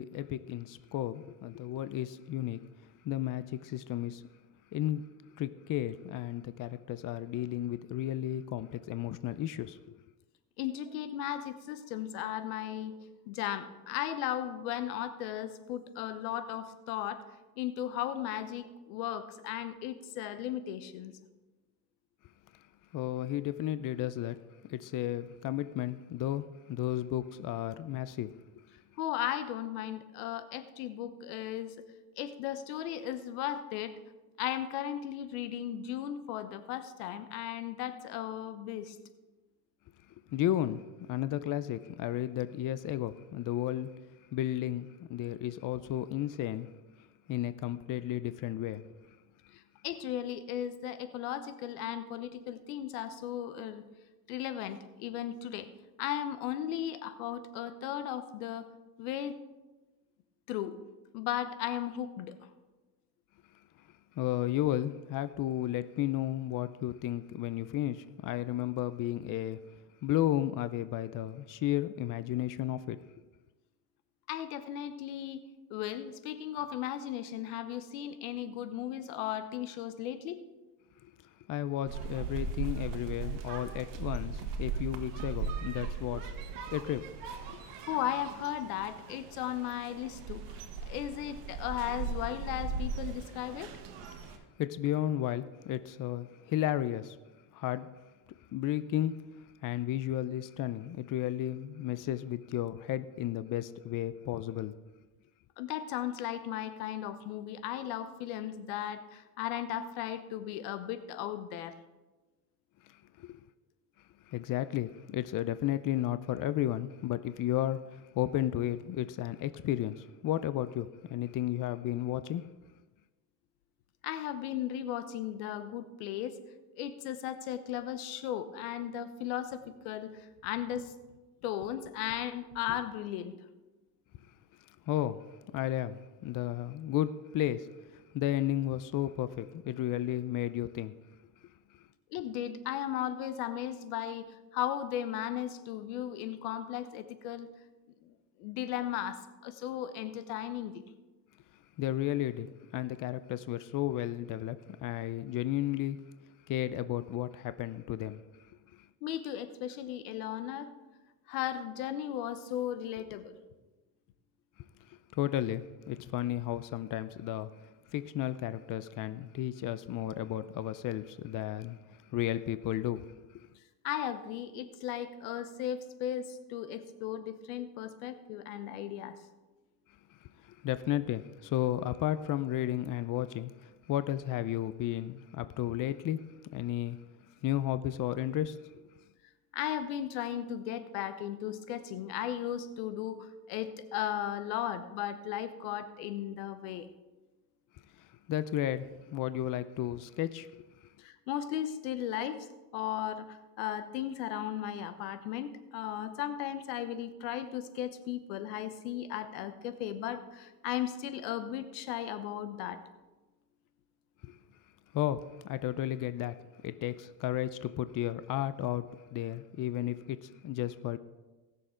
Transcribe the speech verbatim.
epic in scope, uh, the world is unique, the magic system is intricate, and the characters are dealing with really complex emotional issues. Intricate magic systems are my jam. I love when authors put a lot of thought into how magic works and its uh, limitations. Uh, he definitely does that. It's a commitment, though those books are massive. Oh, I don't mind. A hefty book is if the story is worth it. I am currently reading June for the first time, and that's a beast. Dune, another classic. I read that years ago. The world building there is also insane in a completely different way. It really is. The ecological and political themes are so uh, relevant even today. I am only about a third of the way through, but I am hooked. Uh, you will have to let me know what you think when you finish. I remember being a blown away by the sheer imagination of it. I definitely will. Speaking of imagination, have you seen any good movies or T V shows lately? I watched everything everywhere all at once a few weeks ago. That was a trip. Oh, I have heard that. It's on my list too. Is it uh, as wild as people describe it? It's beyond wild, it's uh, hilarious, heartbreaking, and visually stunning. It really messes with your head in the best way possible. That sounds like my kind of movie. I love films that aren't afraid to be a bit out there. Exactly. It's uh, definitely not for everyone, but if you are open to it, it's an experience. What about you? Anything you have been watching? I have been rewatching The Good Place. It's a, such a clever show, and the philosophical undertones and are brilliant. Oh, I am. The Good Place. The ending was so perfect. It really made you think. It did. I am always amazed by how they manage to view in complex ethical dilemmas so entertainingly. They really did. And the characters were so well developed. I genuinely cared about what happened to them. Me too, especially Eleanor. Her journey was so relatable. Totally. It's funny how sometimes the fictional characters can teach us more about ourselves than real people do. I agree. It's like a safe space to explore different perspectives and ideas. Definitely. So, apart from reading and watching, what else have you been up to lately? Any new hobbies or interests? I have been trying to get back into sketching. I used to do it a lot, but life got in the way. That's great. What do you like to sketch? Mostly still lifes or uh, things around my apartment. Uh, sometimes I will try to sketch people I see at a cafe, but I'm still a bit shy about that. Oh, I totally get that. It takes courage to put your art out there, even if it's just for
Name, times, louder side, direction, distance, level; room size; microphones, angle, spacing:
voice 1, 0.0-2.6 3.0-4.2 4.7-5.0 5.4-10.0 22.9-24.4 24.7-28.3 40.3-40.8 41.1-43.9 44.3-46.7 47.3-48.8 64.2-69.6 70.0-73.0 81.5-86.3 86.7-87.1 87.5-87.7 94.2-97.2 97.5-97.9 98.5-99.2 99.6-104.7 113.2-113.4 114.3-122.5 134.9-135.3 135.5-140.9 151.8-152.5 152.7-156.0 156.5-158.2 158.7-158.9 164.9-173.1 173.3-173.4 180.4-187.0 187.4-188.8 198.0-200.7 214.2-214.4 214.9-216.4 216.6-221.0, left 13 dB, 45° left, 0.6 m, -33 dB
voice 2, 10.6-13.0 13.3-17.2 17.6-21.1 29.0-31.7 32.2-33.9 34.4-39.0 49.8-53.8 54.3-55.7 56.0-58.7 59.0-59.4 60.5-60.8 61.1-62.5 74.3-75.4 75.7-80.4 87.9-90.6 90.9-93.7 105.6-111.8 124.0-126.4 126.8-130.9 131.4-133.3 142.1-147.5 148.0-148.1 148.4-150.8 159.0-160.7 161.3-163.4 173.8-179.2 189.5-196.9 201.0-202.5 202.7-212.8, left 11 dB, 90° left, 1.0 m, -36 dB
sound 1, 81.9-94.4, right 4 dB, 70° right, 1.6 m, -38 dB
19.0 x 6.8 x 3.8 m
supercardioid pair, 90°, 45 cm